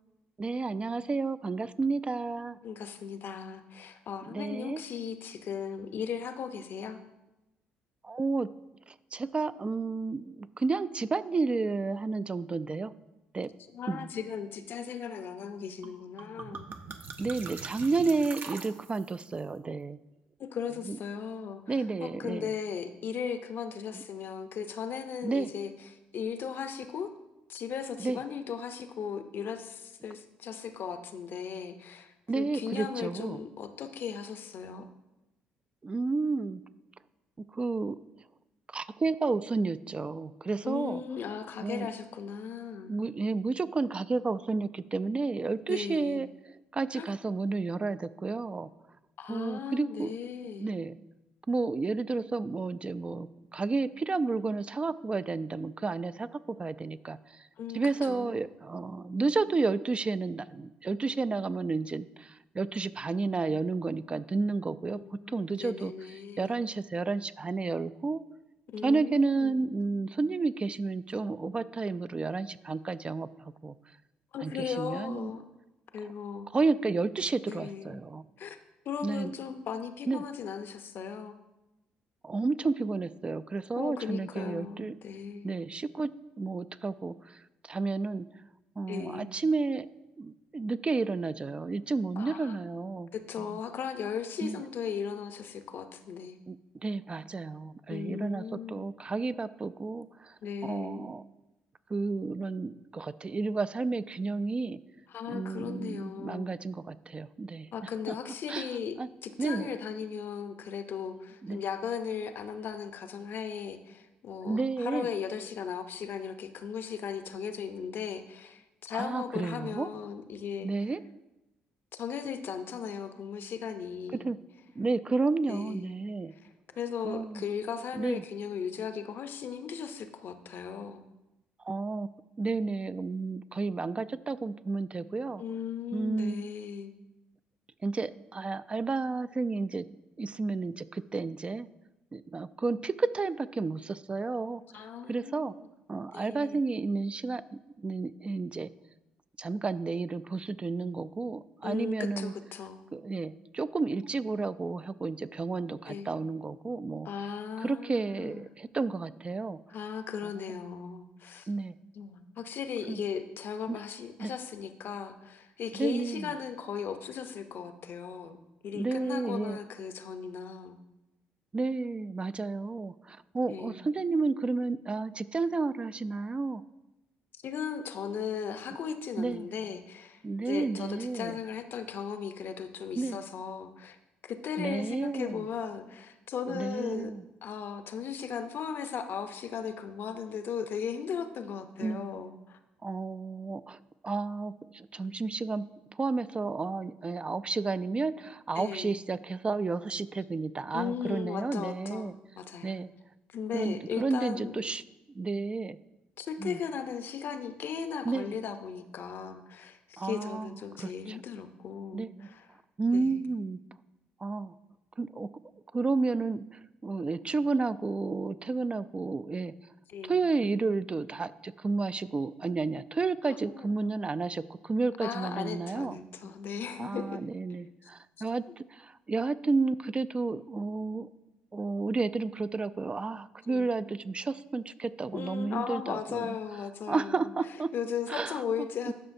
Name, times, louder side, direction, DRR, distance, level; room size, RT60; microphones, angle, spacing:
voice 1, 0.4-2.6 4.3-4.8 8.0-8.5 9.1-12.9 13.3-13.5 13.9-14.1 17.2-20.0 20.9-21.0 21.7-22.5 25.2-25.5 28.0-28.2 32.3-33.4 35.8-36.6 37.5-38.0 38.7-41.0 41.6-41.9 42.9-46.3 46.7-48.7 49.3-50.1 50.6-51.0 51.5-56.3 56.6-57.2 57.7-65.9 66.4-68.2 68.8-73.7 74.4-75.3 76.5-78.2 79.0-79.3 80.1-80.2 82.2-85.0 85.4-86.1 86.4-88.3 88.8-89.9 90.2-93.1 94.4-94.6 96.5-96.6 96.8-100.3 100.6-101.3 101.9-104.8 105.3-107.7 108.1-108.2 108.5-108.7 109.0-109.1 109.4-109.7 111.4-111.6 114.4-115.1 118.9-119.9 120.6-121.0 124.2-124.4 124.8-126.3 127.0-127.4 128.0-128.2 131.6-132.1 132.4-135.4 135.9-136.4 137.8-139.9 140.2-141.7 142.1-144.6 145.1-145.5 145.9-148.7 149.4-152.3 152.9-157.1 157.6-159.6 160.4-160.5 161.5-161.7 162.9-163.0 163.7-163.8 164.2-164.3 165.7-166.3 168.7-169.6 171.5-176.6 179.2-179.5 180.2-181.4 183.0-183.2 184.6-185.4 186.5-187.2 191.8-192.0 192.8-193.8 194.0-195.6 196.0-202.1 202.6-202.9 203.5-204.8 205.1-205.8 206.4-206.6 208.1-208.3 210.0-210.5 210.8-211.2 211.9-212.3 212.8-213.6 214.2-214.5 215.0-215.3 215.7-219.5 220.1-226.0 226.2-226.3 226.8-231.1 231.5-236.2 236.9-237.7 238.1-238.4 238.9-239.0, right 3 dB, 30° right, 15 dB, 0.3 m, -31 dB
voice 2, 2.6-7.0 13.7-16.7 20.4-27.1 27.5-34.9 40.6-42.9 45.7-46.2 46.9-47.1 49.2-50.7 57.6-58.4 64.9-66.5 68.7-69.6 74.3-75.4 75.9-76.5 77.5-77.9 78.4-78.6 78.9-81.4 83.8-85.5 88.9-89.3 92.2-92.5 93.1-96.3 97.9-98.9 100.4-101.1 105.1-106.6 107.7-109.0 109.2-120.9 122.0-124.3 125.5-125.9 126.4-126.5 126.8-131.0 135.4-136.9 144.7-145.5 146.1-146.6 151.6-152.8 155.9-156.1 157.0-158.4 159.7-161.5 161.9-168.4 168.6-170.8 173.5-173.8 177.3-184.0 184.2-187.1 187.4-192.6 198.5-199.0 200.7-202.8 203.3-204.6 206.2-212.5 212.9-213.2 219.9-220.1 223.4-223.7 225.0-227.2 233.5-233.7 235.1-237.3 237.7-238.9, left 7 dB, 60° left, 9 dB, 0.6 m, -37 dB
sound 1, 15.8-15.9 16.2-19.2, right 4 dB, 50° right, 0.8 m, -43 dB
12.0 x 5.6 x 2.6 m, 0.98 s
supercardioid pair, 60°, 4 cm